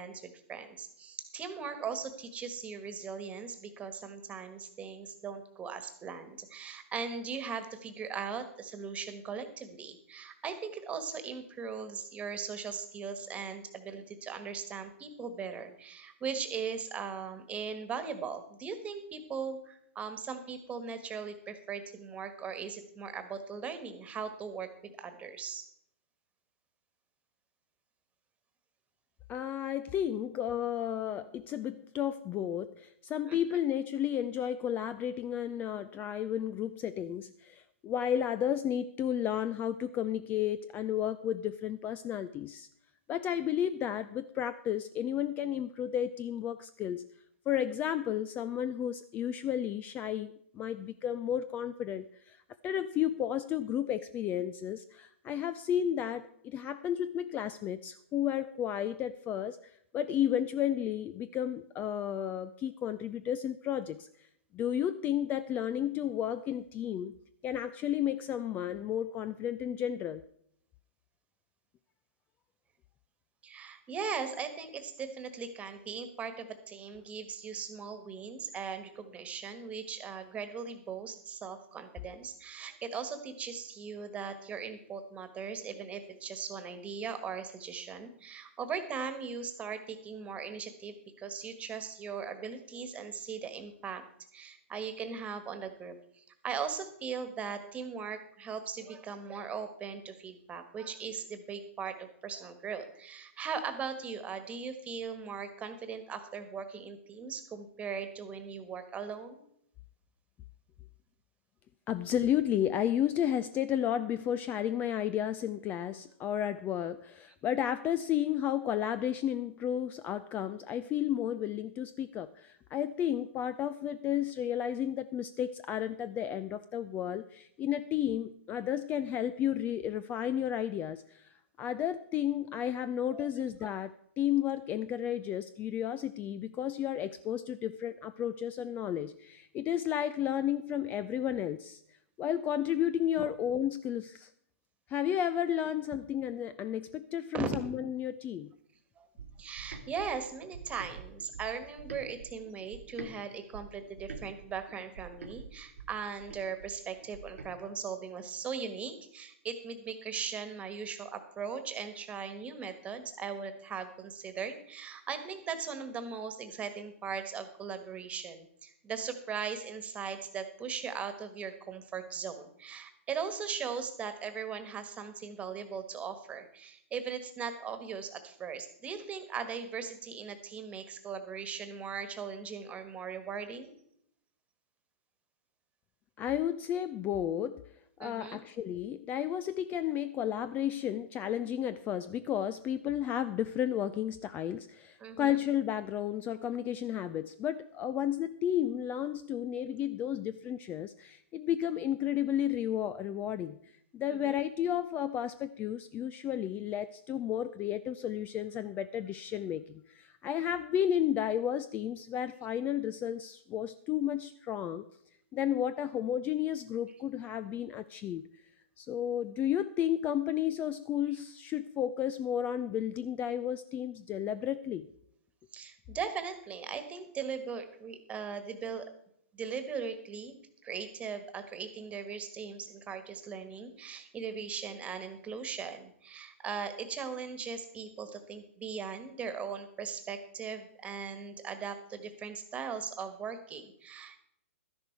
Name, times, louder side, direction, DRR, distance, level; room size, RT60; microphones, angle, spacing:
voice 1, 0.0-25.7 33.3-33.4 73.4-94.0 94.3-109.4 133.1-133.3 133.6-133.7 143.2-143.3 147.3-147.6 149.0-149.1 149.4-183.7 188.0-188.4 195.0-195.4 204.1-204.3 225.5-228.9 229.3-244.2, right 6 dB, 20° right, 9 dB, 1.5 m, -39 dB
voice 2, 29.3-42.7 43.1-47.1 47.5-64.1 64.5-67.2 67.4-70.2 111.9-141.8 142.2-144.3 144.9-148.5 186.2-187.6 188.0-203.6 203.9-214.9 215.3-218.3 218.8-224.9, left 10 dB, 25° left, 14 dB, 0.4 m, -32 dB
sound 1, 149.2-153.1 153.5-157.5, right 5 dB, 90° right, 1.9 m, -46 dB
12.5 x 10.5 x 4.6 m, 0.71 s
hypercardioid pair, 130°, 7 cm